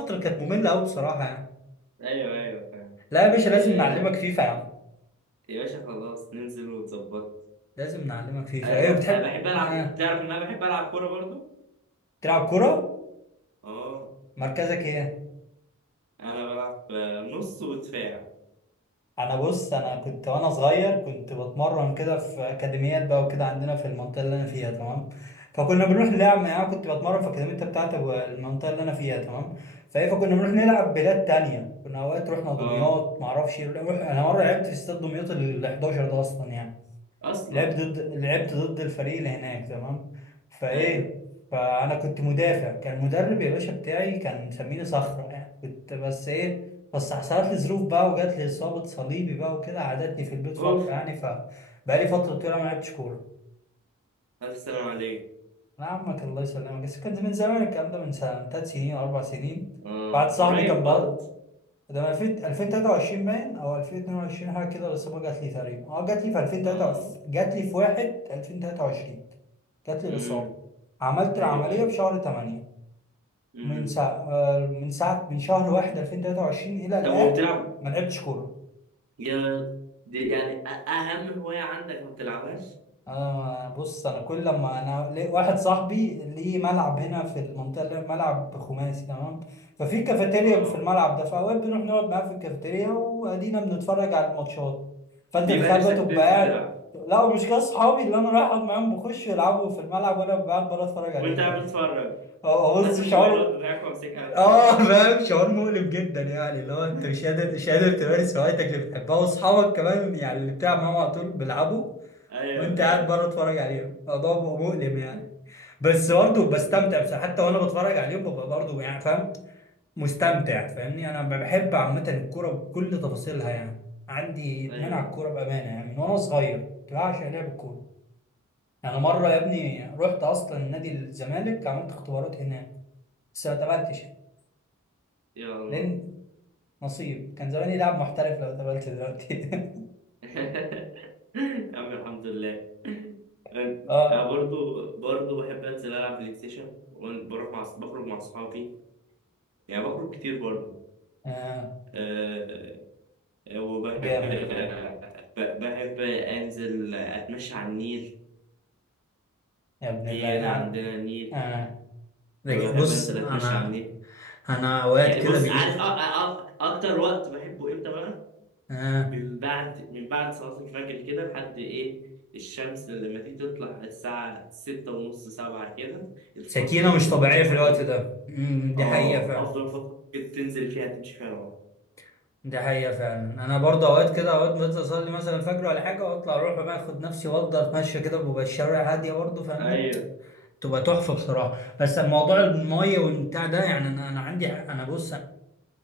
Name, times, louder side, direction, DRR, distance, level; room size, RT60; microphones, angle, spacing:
voice 1, 0.0-1.4 3.1-4.7 7.8-9.2 9.5-9.9 12.2-12.9 14.4-15.1 19.2-36.7 37.5-40.0 40.6-41.0 41.5-46.6 46.9-53.2 55.8-59.6 60.1-61.1 61.9-67.0 67.3-69.2 69.9-70.5 71.0-72.6 73.6-77.3 77.8-78.5 83.1-89.4 89.8-94.8 95.3-96.5 96.9-101.6 102.4-103.5 104.3-111.9 112.6-115.2 115.5-119.3 120.0-123.8 124.1-126.6 126.9-127.8 128.8-132.6 133.4-134.0 135.7-136.1 136.8-139.7 143.9-144.2 151.2-151.7 154.0-154.4 159.8-160.6 161.3-161.7 162.4-163.7 164.2-165.7 168.7-169.1 176.5-179.5 182.4-189.8 190.6-195.2, left 1 dB, 15° left, 5 dB, 0.3 m, -25 dB
voice 2, 2.0-3.0 3.5-4.0 5.5-7.3 8.6-11.4 13.6-14.1 16.2-18.2 32.6-32.9 37.2-37.7 40.7-41.1 50.6-50.9 54.4-55.2 59.8-61.1 66.6-67.1 70.1-70.5 71.3-71.9 73.5-74.0 77.0-77.7 79.2-79.7 80.1-82.7 90.4-90.8 95.5-96.7 101.2-102.1 102.8-104.3 106.9-107.1 112.3-113.1 115.1-115.3 124.7-125.1 135.4-135.9 140.2-143.1 143.5-148.7 149.7-150.8 151.9-152.8 153.5-158.1 160.1-161.3 162.5-163.9 165.1-168.2 169.1-171.9 172.3-176.0 176.4-177.8 178.8-179.8 180.1-181.5 189.6-190.1, right 2 dB, 85° right, 5 dB, 0.6 m, -30 dB
4.2 x 2.4 x 2.4 m, 0.80 s
head